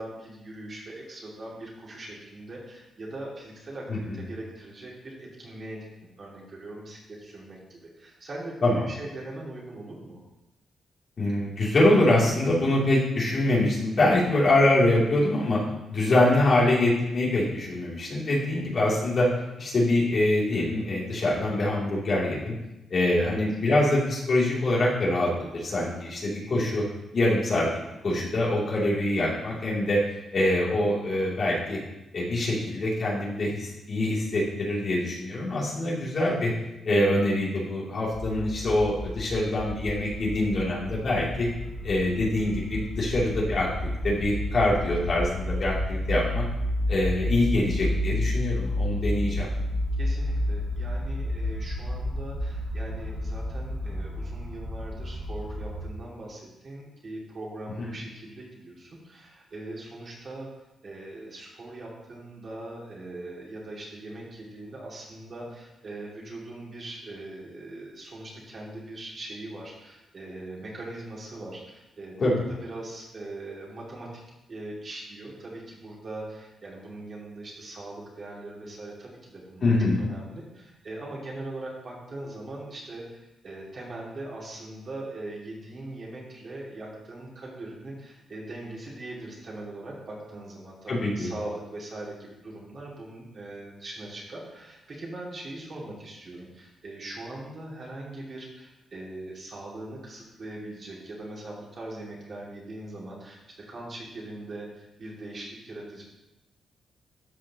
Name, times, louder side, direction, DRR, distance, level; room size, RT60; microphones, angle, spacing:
voice 1, 0.0-5.9 6.2-10.2 23.2-23.4 50.0-60.5 60.8-74.2 74.5-103.4 103.7-106.0, right 2 dB, 50° right, -3 dB, 2.5 m, -40 dB
voice 2, 3.9-4.2 8.6-8.8 11.2-15.6 15.9-19.3 19.6-22.5 22.9-26.9 27.1-27.7 28.0-30.0 30.3-31.8 32.1-36.5 36.8-41.5 41.8-46.4 46.9-49.5 57.8-57.9 72.2-72.3 79.6-80.1 90.9-91.3, left 1 dB, 55° left, -5 dB, 2.8 m, -24 dB
sound 1, 38.1-55.9, left 1 dB, 30° right, 1.9 m, -31 dB
12.5 x 5.0 x 2.9 m, 0.96 s
cardioid pair, 70°, 0 cm